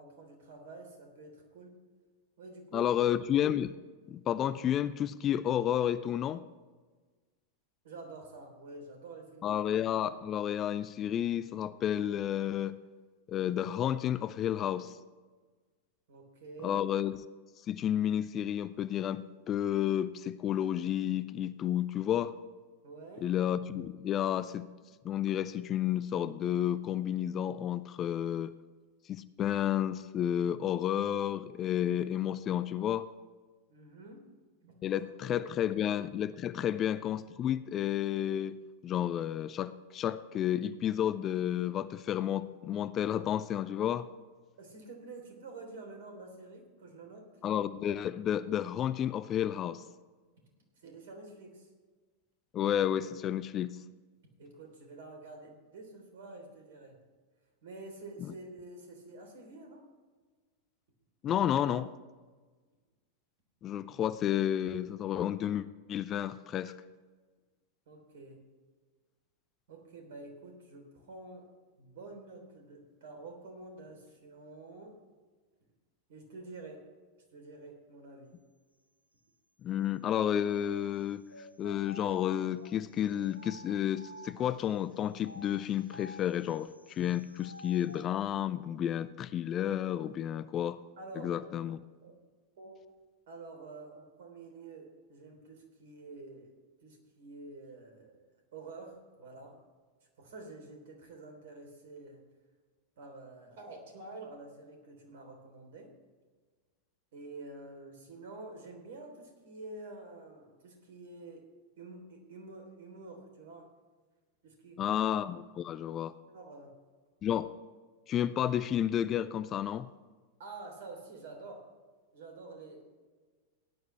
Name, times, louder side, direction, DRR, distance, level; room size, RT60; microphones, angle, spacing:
voice 1, 0.0-1.7 2.4-2.9 7.8-9.6 16.1-16.8 22.8-23.3 33.7-34.2 34.6-35.4 35.6-35.8 44.6-47.2 50.8-51.7 54.4-57.0 57.6-59.9 67.9-68.4 69.7-71.4 71.8-74.9 76.1-76.8 77.3-78.3 91.0-91.7 92.0-92.2 92.6-92.8 93.3-96.5 96.8-99.6 100.2-102.2 103.0-105.9 107.1-111.4 111.8-113.7 114.4-115.0 116.3-116.7 120.4-121.6 122.1-122.8, right 3 dB, 55° right, 3 dB, 3.3 m, -48 dB
voice 2, 2.7-3.7 4.1-6.4 9.4-12.8 13.3-15.0 16.6-17.2 17.7-22.3 23.2-24.7 25.0-28.5 29.1-33.1 34.8-44.1 47.4-49.8 52.5-53.8 58.2-58.3 61.2-61.9 63.6-66.7 79.6-90.8 91.2-91.8 114.8-116.1 117.2-117.5 118.1-119.9, left 10 dB, 30° left, 15 dB, 0.4 m, -31 dB
sound 1, 81.3-84.7 85.2-88.1, equal, 90° right, 0.6 m, -51 dB
17.5 x 10.5 x 3.2 m, 1.4 s
figure-of-eight pair, 90°, 0 cm